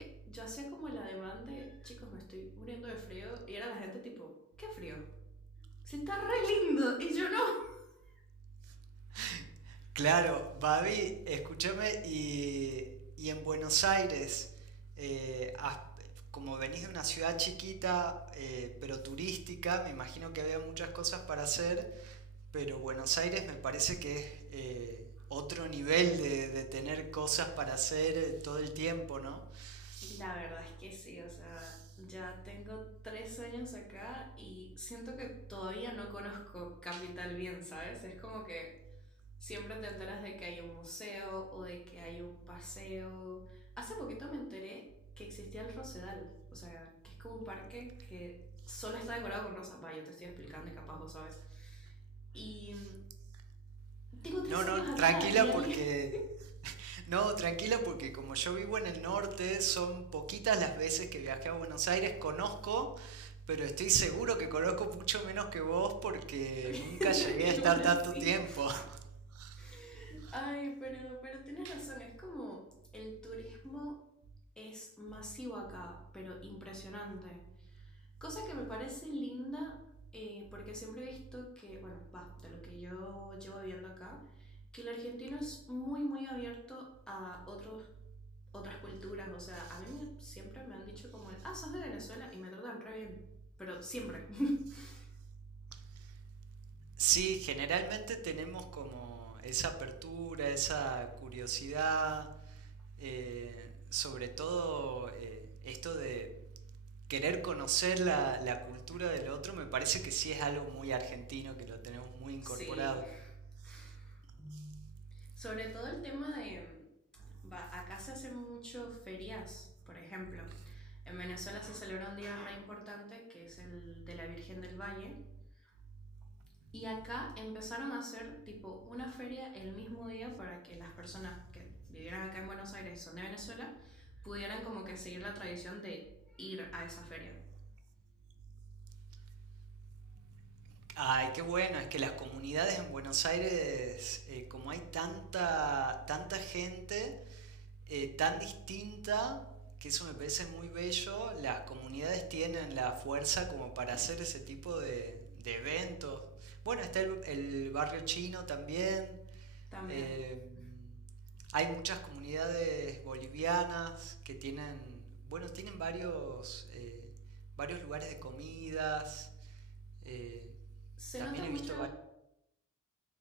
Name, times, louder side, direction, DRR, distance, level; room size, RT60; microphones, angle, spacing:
voice 1, 0.0-4.3 4.6-5.0 5.8-7.9 30.0-38.7 39.4-44.8 45.2-48.4 48.7-51.9 52.3-53.0 54.2-55.8 56.1-56.3 66.6-68.8 69.6-72.6 72.9-74.0 74.6-77.4 78.2-79.8 80.1-87.9 88.5-93.2 93.6-95.1 112.4-113.3 113.6-114.1 114.4-114.9 115.2-116.8 117.1-125.1 126.7-136.0 136.4-137.3 159.7-160.1 171.0-171.9, equal, 5° left, -1 dB, 0.5 m, -42 dB
voice 2, 9.1-12.8 13.2-14.5 15.0-16.1 16.3-22.2 22.5-25.0 25.3-30.2 31.6-31.8 54.5-56.1 56.6-69.0 69.3-69.6 70.2-70.3 71.6-71.8 97.0-102.3 103.0-106.3 107.1-113.0 141.0-147.6 147.9-149.4 149.8-155.2 155.4-159.5 159.9-160.9 161.5-167.0 167.6-169.3 170.0-170.5 171.2-171.9, right 6 dB, 75° right, 9 dB, 0.3 m, -35 dB
2.7 x 2.6 x 4.2 m, 0.82 s
head